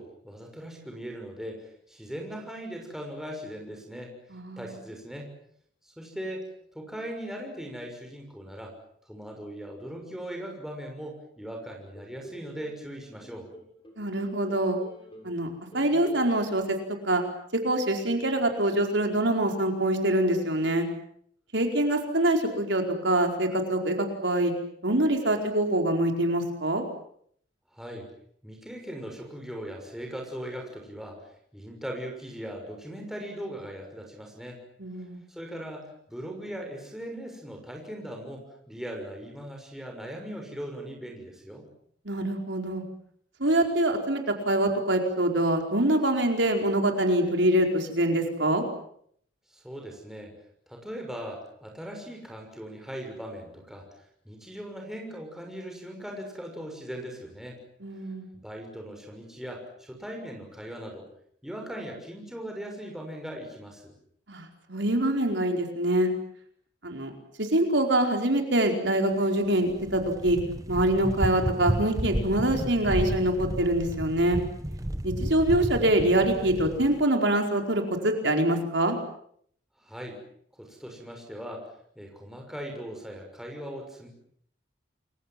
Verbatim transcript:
わざとらしく見えるので、自然な範囲で使うのが自然ですね。大切ですね。そして、都会に慣れていない主人公なら、戸惑いや驚きを描く場面も違和感になりやすいので注意しましょなるほど。あの、浅井亮さんの小説とか、地方出身キャラが登場するドラマを参考にしてるんですよね。経験が少ない職業とか生活を描く場合、どんなリサーチ方法が向いていますか？う。はい。未経験の職業や生活を描くときは、インタビュー記事やドキュメンタリー動画が役立ちますね。うん、それからブログや エスエヌエス の体験談もリアルな言い回しや悩みを拾うのに便利ですよ。なるほど。そうやって集めた会話とかエピソードは、どんな場面で物語に取り入れると自然ですか？そうですね。例えば新しい環境に入る場面とか日常の変化を感じる瞬間で使うと自然ですよね。うん、バイトの初日や初対面の会話など違和感や緊張が出やすい場面がいきます。あ、そういう場面がいいですね。あの、主人公が初めて大学の授業に出た時、周りの会話とか雰囲気に戸惑うシーンが印象に残ってるんですよね。日常描写でリアリティとテンポのバランスを取るコツってありますか？はい。コツとしましては、えー細かい動作や会話をつ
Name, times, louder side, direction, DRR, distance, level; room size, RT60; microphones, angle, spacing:
voice 1, 0.0-4.1 4.6-5.3 5.8-6.5 6.7-8.7 9.1-13.5 27.7-28.1 28.4-31.2 31.5-34.6 35.3-41.6 49.5-50.3 50.7-57.6 58.3-61.0 61.4-63.9 79.8-80.2 80.6-81.7 81.9-84.1, equal, ahead, 1 dB, 6.5 m, -39 dB
voice 2, 4.3-4.7 14.0-14.8 15.2-15.5 15.7-16.8 17.0-17.2 17.5-20.9 21.5-24.5 24.8-26.8 34.8-35.2 42.0-42.8 43.4-48.6 57.8-58.3 64.3-66.1 66.8-67.1 67.4-70.4 70.7-74.4 75.0-79.0, right 1 dB, 70° right, 4 dB, 4.7 m, -25 dB
sound 1, 11.9-12.8 13.2-15.4 15.7-16.3, right 1 dB, 25° left, 7.2 m, -46 dB
sound 2, 69.5-77.0, right 1 dB, 20° right, 1.1 m, -32 dB
29.0 x 23.0 x 7.6 m, 0.66 s
head